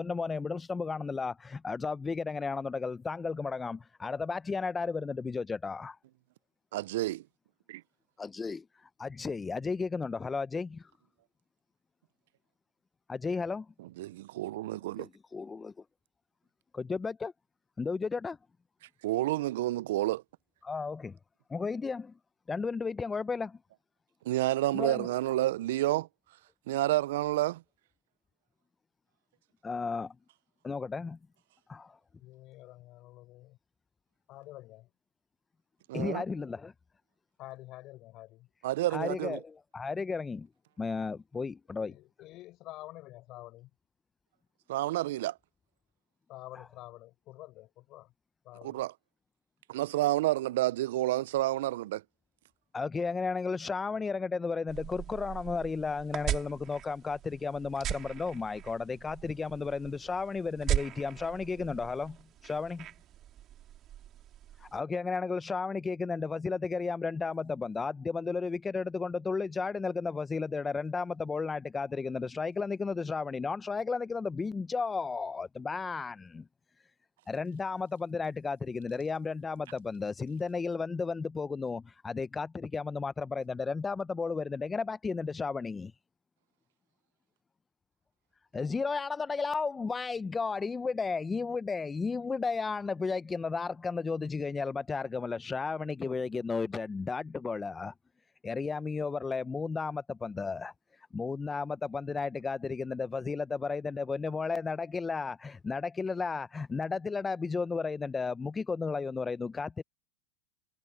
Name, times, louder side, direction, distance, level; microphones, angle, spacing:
voice 1, 0.0-6.0 8.2-8.7 9.0-10.8 13.1-13.7 15.0-15.7 16.7-17.3 17.8-18.4 20.6-21.2 21.5-22.2 22.5-23.6 24.7-25.1 29.6-30.2 30.6-31.2 31.7-32.0 35.9-36.7 38.9-40.5 40.8-41.9 52.7-62.2 62.4-62.9 64.6-76.5 77.3-85.9 88.5-97.9 98.4-100.7 101.1-109.8, left 4 dB, 15° left, 0.8 m, -33 dB
voice 2, 6.7-7.2 7.7-7.8 13.8-15.1 19.0-20.2 24.3-26.1 26.7-27.6 35.9-36.2 38.6-39.4 44.7-45.4 48.6-48.9 49.7-52.0, right 16 dB, 80° right, 0.3 m, -29 dB
voice 3, 32.2-33.6 34.3-34.9 37.4-38.5 41.8-43.7 46.3-48.1 48.4-48.8, left 17 dB, 50° left, 6.7 m, -48 dB
sound 1, 54.7-64.8, right 12 dB, 40° right, 3.6 m, -39 dB
supercardioid pair, 115°, 0 cm